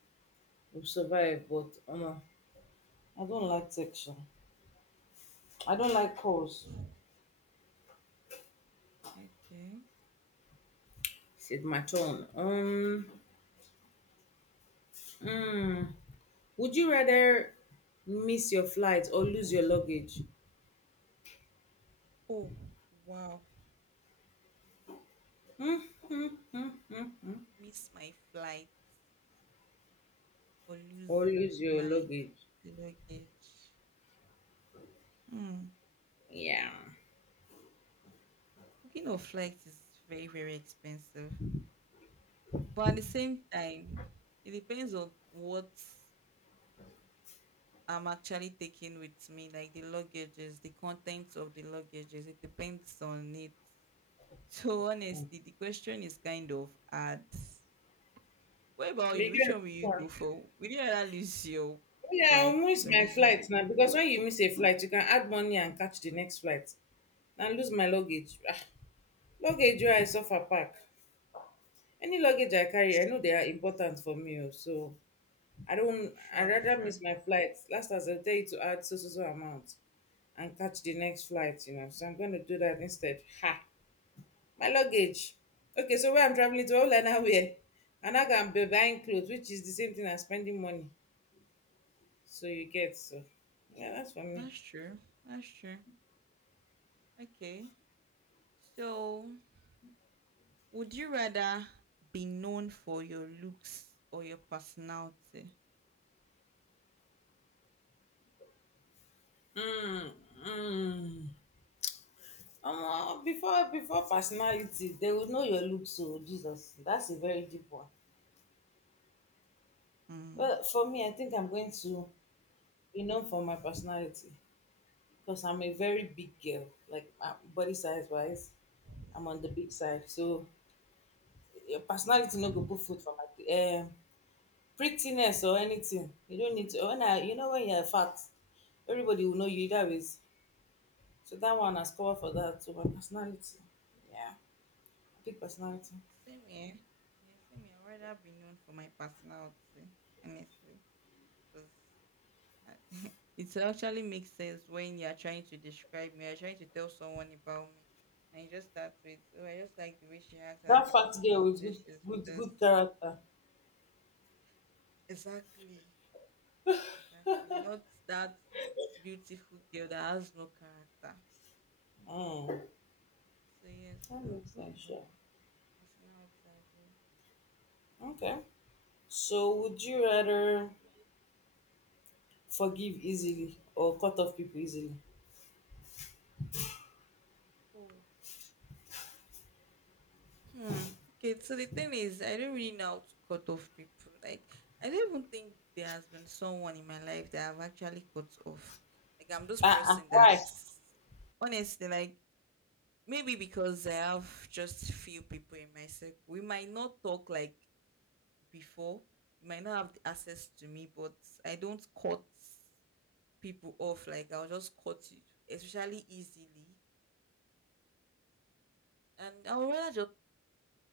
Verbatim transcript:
we've survived. But um, I don't like text. I don't like calls. Okay. It's my turn. Um, mm, would you rather miss your flight or lose your luggage? Oh, wow. Miss my flight or Or lose lose your my luggage? luggage. Hmm. Yeah. Booking of flights is very, very expensive. But at the same time, it depends on what I'm actually taking with me, like the luggages, the contents of the luggages. It depends on it. So honestly, the question is kind of hard. What about you? Which one will you go Maybe for? Will you rather lose your Yeah, I'll flight miss or my lose your flight now because when you miss a flight, you can add money and catch the next flight and lose my luggage. Ah, luggage where I suffer pack. Any luggage I carry, I know they are important for me. Oh, so I don't. I true, rather true? miss my flight. Last as I'll tell you to add so so so amount and catch the next flight. You know, so I'm going to do that instead. Ha, my luggage. Okay, so where I'm traveling to, all I now wear, and I can be buying clothes, which is the same thing as spending money. So you get so. Yeah, that's for me. That's true. That's true. Okay. So would you rather be known for your looks or your personality? Mm, mm. Um, before before personality, they will know your look. So Jesus, that's a very deep one. Hmm. Well, for me, I think I'm going to be known for my personality because I'm a very big girl. Like uh, body size wise, I'm on the big side. So your personality no go put food for my um prettiness or anything. You don't need to. When I, you know, when you're fat, everybody will know you that ways. So that one has covered for that. So my personality, yeah, big personality. Same here. Yeah, same here. I'd rather be known for my personality, honestly. Because it actually makes sense when you're trying to describe me, you're trying to tell someone about me. And you just start with, oh, I just like the way she has her That fat face. girl with This, good this, with good this. character. Exactly. Exactly. Not that beautiful girl that has no character. Mm. So yes, That I'll makes go sense, for sure. personality as well. Okay. So would you rather forgive easily or cut off people easily? Oh. Hmm. Okay, so the thing is, I don't really know how to cut off people. Like, I don't even think there has been someone in my life that I've actually cut off. Like, I'm this Ah, uh, person why? that's honestly like maybe because I have just few people in my circle. We might not talk like before. You might not have the access to me, but I don't cut people off. Like, I'll just cut you, especially easily. And I would rather just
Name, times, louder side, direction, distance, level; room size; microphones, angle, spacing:
voice 1, 0.7-2.2 3.2-4.1 5.6-6.6 8.3-8.4 9.0-9.2 11.0-11.2 11.4-13.2 15.1-15.9 16.6-17.5 18.1-20.2 21.3-21.4 24.9-25.0 25.6-27.4 31.1-32.3 34.7-34.9 36.3-36.9 41.4-41.6 42.5-42.6 46.8-46.9 59.1-59.5 59.8-60.0 62.1-66.6 67.4-68.7 69.4-70.7 71.3-71.5 72.0-74.9 75.7-79.6 80.4-83.6 84.6-85.3 85.8-87.6 88.0-90.9 92.3-93.2 93.7-94.5 109.6-111.3 111.8-112.0 112.2-112.3 112.6-117.8 120.4-122.1 122.9-124.3 125.3-128.4 129.1-130.5 131.6-134.0 134.8-138.2 138.9-140.1 141.3-143.4 144.1-144.4 145.3-146.0 160.7-163.2 166.7-167.7 168.5-168.9 172.1-172.7 174.1-175.1 178.0-178.4 179.1-180.8 182.5-185.0 186.0-186.1 186.4-186.9 188.3-188.4 188.9-189.1 190.7-190.9 199.6-200.4, left 3 dB, 35° left, 0.7 m, -31 dB
voice 2, 9.1-9.8 22.3-23.4 27.6-28.7 30.7-31.1 31.7-32.0 32.6-33.7 35.3-35.7 38.9-39.8 40.1-41.4 42.8-44.1 44.4-45.9 47.9-50.6 50.8-53.5 54.5-57.5 58.8-61.8 62.3-62.6 62.9-63.3 76.3-76.5 76.8-77.0 94.3-95.8 97.2-97.7 98.8-99.4 100.7-101.8 102.1-103.9 104.1-105.5 120.1-120.5 128.9-129.1 132.4-132.7 146.3-146.8 147.2-149.9 150.2-150.8 151.5-151.7 152.7-153.1 153.4-157.8 158.3-160.8 161.3-162.0 162.3-162.5 165.1-165.9 167.5-167.8 168.1-168.4 169.0-171.2 173.6-175.0 176.0-176.9 187.7-188.0 190.5-190.9 191.2-198.7 199.3-200.3 201.4-202.1 203.1-207.5 208.5-209.0 209.4-211.1 211.4-212.2 213.4-215.2 215.5-216.7 219.2-220.1, right 5 dB, 50° right, 0.5 m, -41 dB
4.6 x 3.7 x 2.9 m
head